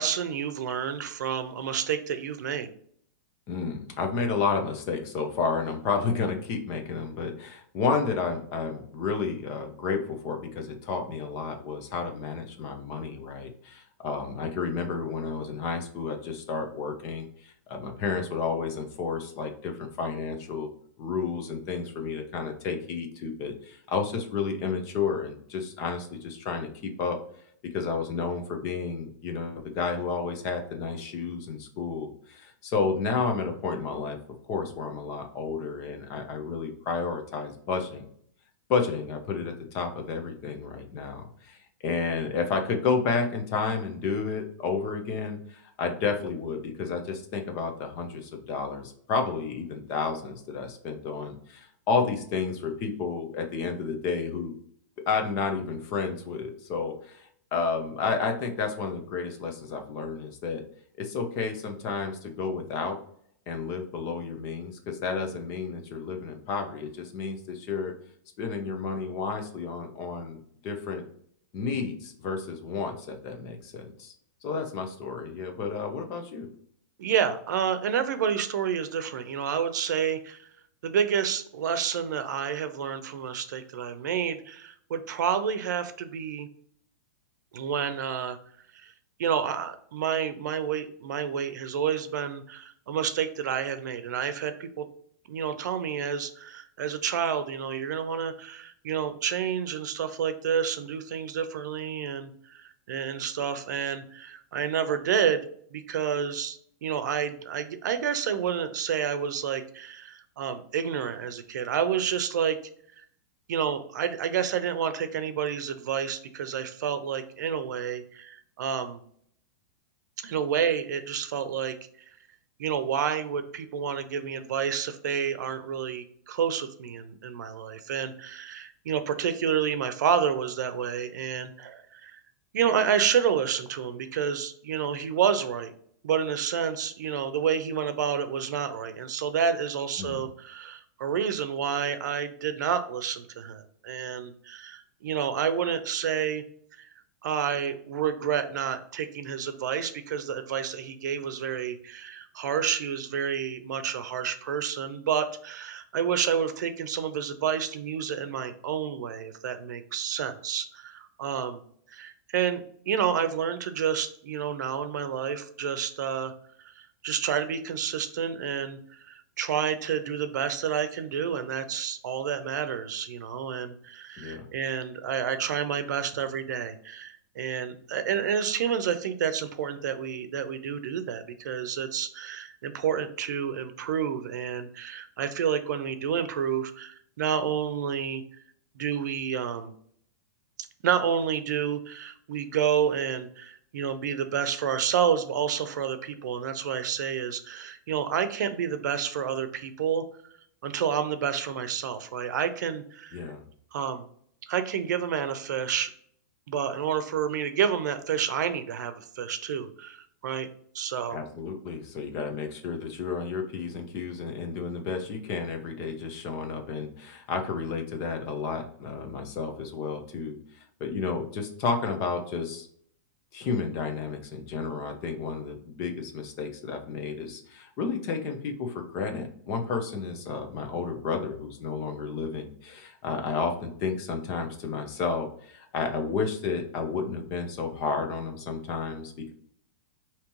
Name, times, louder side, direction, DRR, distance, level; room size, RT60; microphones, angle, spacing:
voice 1, 0.0-2.7 77.0-80.5 80.8-86.5 87.5-88.4 88.8-88.9 89.2-94.9 95.3-105.5 105.7-112.6 113.0-113.1 113.5-119.0 120.2-121.7 122.6-132.1 132.5-135.7 136.0-146.4 146.8-146.9 147.2-161.6 161.9-166.3 166.6-168.8 169.1-188.2 188.8-189.7 190.8-200.0 200.6-203.3 203.7-204.1 204.5-205.9 206.5-210.5 210.7-211.2, right 8 dB, 75° right, 10 dB, 0.6 m, -29 dB
voice 2, 3.5-20.7 21.0-27.2 27.6-34.2 34.5-38.1 38.7-54.5 55.1-60.6 61.0-63.0 63.5-67.9 68.4-70.4 70.6-71.0 71.5-74.1 74.4-76.5 140.0-140.3 174.2-174.5 203.1-203.4 211.1-220.4 220.8-222.7 223.3-239.3, left 5 dB, 30° left, 5 dB, 0.8 m, -31 dB
5.0 x 2.9 x 3.0 m, 0.63 s
supercardioid pair, 160°, 10 cm